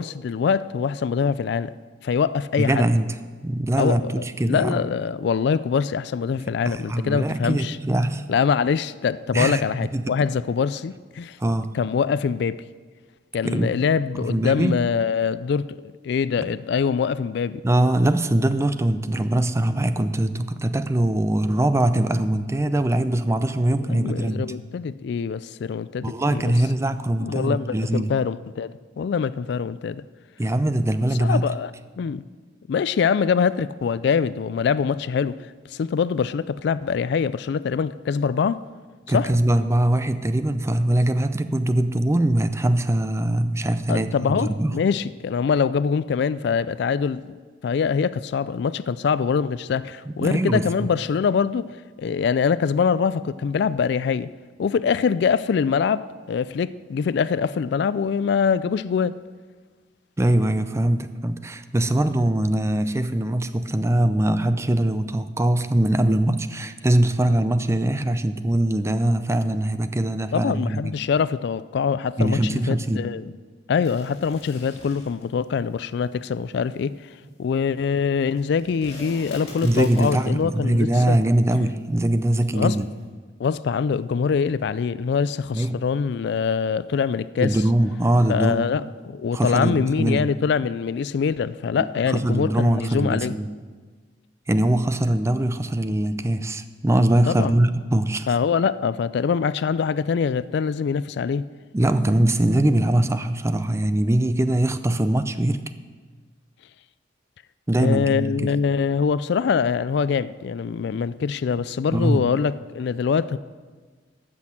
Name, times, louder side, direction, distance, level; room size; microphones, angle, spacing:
voice 1, 0.0-1.7 2.0-2.8 3.8-4.1 4.4-7.8 8.3-11.4 11.7-12.6 13.3-15.8 16.0-17.6 23.8-26.5 27.2-30.0 31.2-31.7 32.0-32.2 32.7-35.4 35.7-38.6 39.1-39.3 43.9-47.3 47.6-51.7 52.0-54.3 54.6-59.2 70.3-73.3 73.7-76.9 77.4-81.2 82.5-82.8 83.4-87.6 88.3-93.3 97.3-97.5 98.3-101.5 107.8-113.4, left 6 dB, 65° left, 0.3 m, -24 dB
voice 2, 2.6-3.1 3.4-4.8 6.5-8.3 9.3-9.6 9.9-10.1 11.4-11.7 13.4-13.7 14.2-14.8 16.4-16.5 17.6-24.5 26.0-28.1 30.4-31.5 39.1-44.7 50.1-50.9 60.2-70.9 72.2-73.1 79.6-82.9 85.5-85.8 87.4-88.6 89.3-90.3 91.8-93.5 94.5-98.3 101.7-105.6 107.7-108.5 111.9-112.3, right 1 dB, 15° right, 0.5 m, -22 dB
sound 1, 73.8-75.2 78.4-80.4 81.1-81.2 81.3-81.4 82.4-82.8, left 1 dB, 35° left, 2.9 m, -42 dB
13.0 x 6.2 x 7.4 m
head